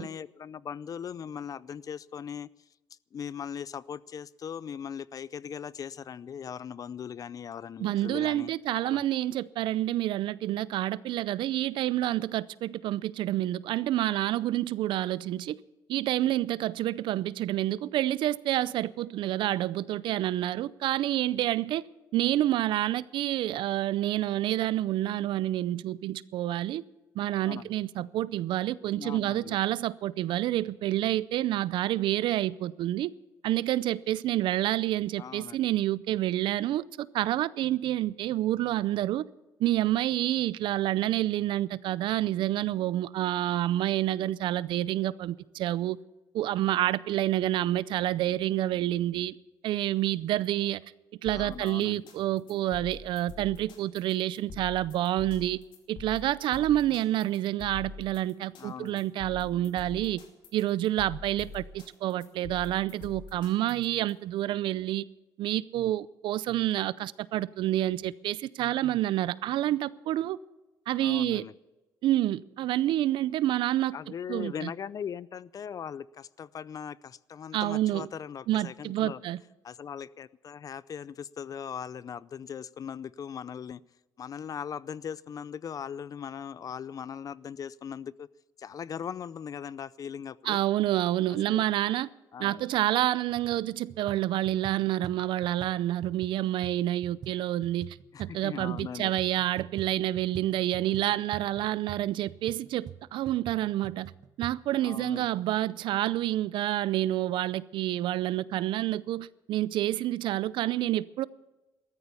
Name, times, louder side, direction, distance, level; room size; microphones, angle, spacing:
voice 1, 0.0-2.5 3.1-8.5 8.8-9.0 27.4-27.7 28.9-29.6 35.2-35.6 51.3-52.0 58.6-59.1 71.0-71.5 73.9-79.2 79.6-83.8 84.2-88.3 88.6-90.6 91.3-91.6 92.3-92.6 98.1-99.1 104.8-105.3, left 8 dB, 45° left, 0.5 m, -39 dB
voice 2, 7.8-15.6 15.9-21.8 22.1-26.8 27.2-33.1 33.4-39.2 39.6-46.0 46.3-49.3 49.6-50.8 51.2-55.6 55.9-60.2 60.5-65.0 65.4-70.4 70.9-71.4 72.0-74.0 74.3-74.7 77.5-78.1 78.5-79.4 90.5-92.1 92.4-104.1 104.4-111.2, right 14 dB, 75° right, 0.5 m, -28 dB
sound 1, 51.3-64.1, left 3 dB, 75° left, 2.9 m, -45 dB
sound 2, 92.7-92.8 93.3-93.6 93.9-98.9 99.2-104.5, right 9 dB, 50° right, 0.9 m, -45 dB
14.5 x 13.5 x 6.9 m
cardioid pair, 90°, 8 cm